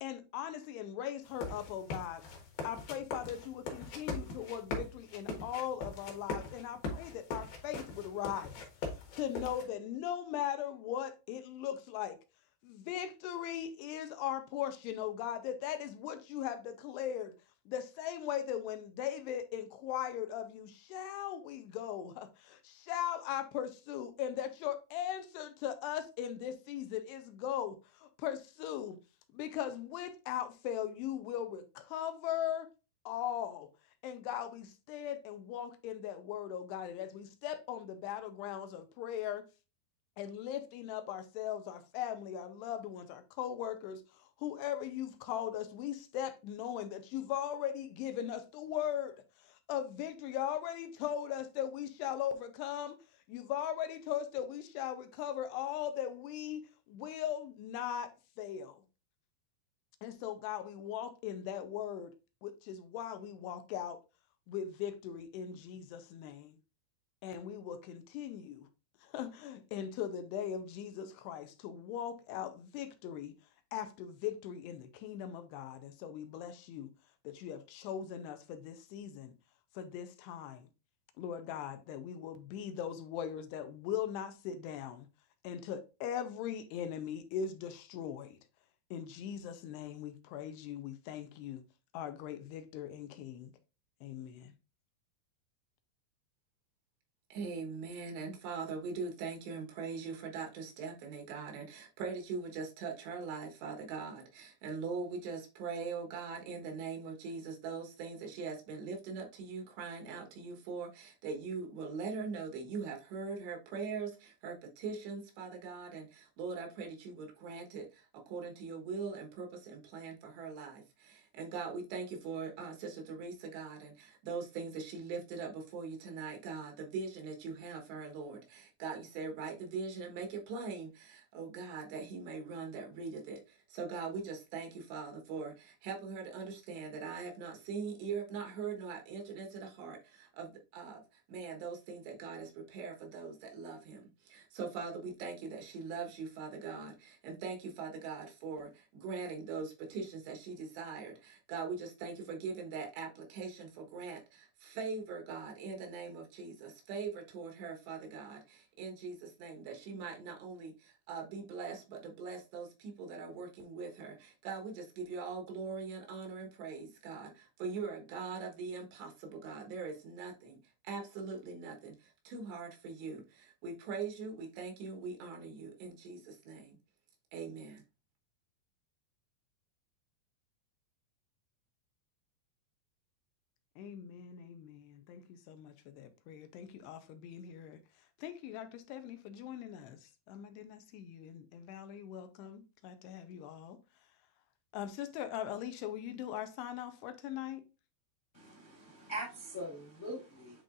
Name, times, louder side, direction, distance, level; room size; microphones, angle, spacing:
voice 1, 0.0-2.2 2.6-8.6 9.1-12.2 12.6-17.4 17.7-29.0 29.3-32.7 33.1-33.7 34.0-39.4 40.2-44.0 44.4-53.0 53.3-58.1 58.4-58.8 60.0-62.1 62.4-64.0 64.5-66.6 67.2-68.7 69.0-73.3 73.7-76.9 77.2-79.3 79.8-80.7 81.2-85.1 85.4-88.4 88.9-91.6 91.9-93.5 94.0-94.5 183.8-185.2 185.5-187.8 188.2-190.0 190.3-193.8 194.7-197.6, left 10 dB, 85° left, 2.8 m, -39 dB
sound 1, 1.3-9.7, left 3 dB, 65° left, 3.3 m, -41 dB
voice 2, 97.3-170.6 170.8-176.8 177.3-177.8, right 5 dB, 80° right, 3.5 m, -42 dB
voice 3, 198.3-200.6, right 1 dB, 35° left, 1.0 m, -42 dB
10.0 x 3.8 x 2.5 m
omnidirectional pair, 4.8 m